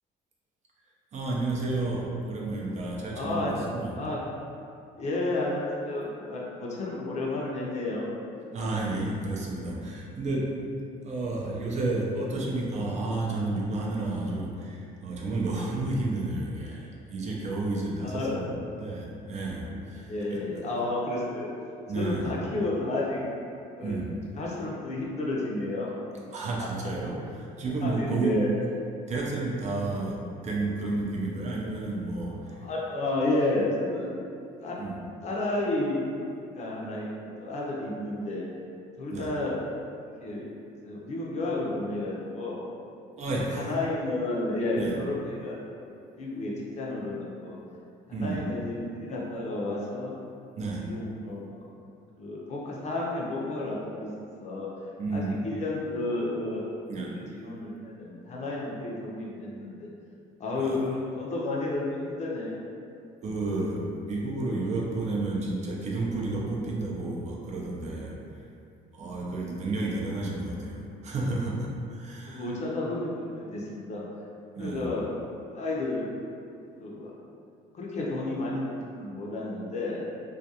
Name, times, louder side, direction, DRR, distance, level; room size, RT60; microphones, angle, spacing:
voice 1, 1.1-4.0 8.5-10.5 11.0-18.4 18.8-20.4 21.9-22.3 23.8-24.1 26.3-28.3 29.1-32.6 34.8-34.9 39.1-39.3 43.2-43.7 44.7-45.0 48.1-48.4 50.6-50.8 55.0-55.3 56.9-57.1 60.6-60.7 63.2-68.2 68.9-72.4 74.6-74.9, right 2 dB, 45° right, -3 dB, 0.5 m, -31 dB
voice 2, 3.1-4.2 5.0-8.1 18.0-18.4 19.9-21.5 21.9-23.2 23.8-24.0 24.4-25.9 26.6-26.7 27.8-28.5 32.6-34.1 34.6-34.8 35.2-36.0 36.5-38.5 39.0-39.6 40.2-40.5 40.8-42.6 43.5-47.6 48.1-50.1 50.8-51.5 52.2-54.1 54.4-56.7 57.1-59.9 60.4-62.6 72.3-74.1 74.5-75.1 75.5-76.1 76.8-77.1 77.7-80.0, left 2 dB, 40° left, -4 dB, 0.5 m, -31 dB
2.3 x 2.3 x 2.7 m, 2.5 s
cardioid pair, 110°, 17 cm